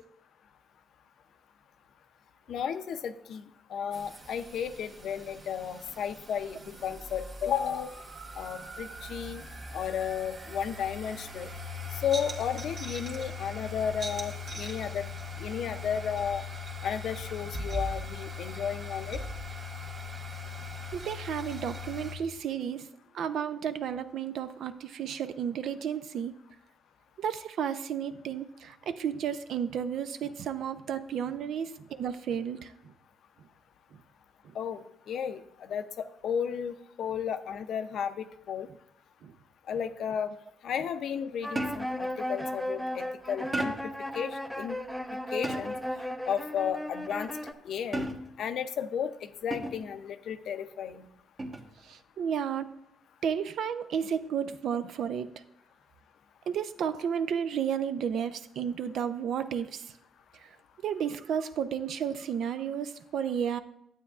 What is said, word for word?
Noise is a key. Uh, I hate it when it uh, sci-fi becomes a too uh, preachy or uh, one-dimensional. So, are there any another uh, any other any other uh, another shows you are be enjoying on it? They have a documentary series about the development of artificial intelligence. That's fascinating. It features interviews with some of the pioneers in the field. Oh, yay! That's a whole whole another habit hole. Uh, like uh, I have been reading some articles about ethical implication, implications of uh, advanced A I, and it's a both exciting and little terrifying. Yeah, terrifying is a good word for it. This documentary really delves into the what ifs. They discuss potential scenarios for A I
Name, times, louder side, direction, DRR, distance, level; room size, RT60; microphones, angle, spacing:
voice 1, 2.5-3.4 3.7-7.9 8.4-9.4 9.7-11.5 12.0-15.1 15.4-16.4 16.8-19.2 34.5-38.7 39.7-40.4 40.6-43.8 44.1-44.8 45.3-45.7 46.3-47.3 47.6-48.1 48.4-51.0, left 8 dB, 70° left, 10 dB, 0.5 m, -33 dB
sound 1, 3.9-22.1, left 2 dB, 50° right, 1.5 m, -40 dB
voice 2, 20.9-22.9 23.1-26.3 27.2-32.7 34.4-34.5 39.2-39.3 51.8-52.7 53.2-55.3 56.5-59.9 60.4-60.5 60.8-63.6, right 8 dB, 70° right, 11 dB, 0.5 m, -32 dB
sound 2, 41.4-47.5, left 1 dB, ahead, 0.7 m, -36 dB
sound 3, 41.6-42.1 43.5-44.0 45.4-45.9 47.9-48.5 49.5-50.0 51.4-51.8, right 1 dB, 35° right, 1.2 m, -35 dB
12.0 x 8.1 x 2.4 m, 0.77 s
cardioid pair, 90°, 0 cm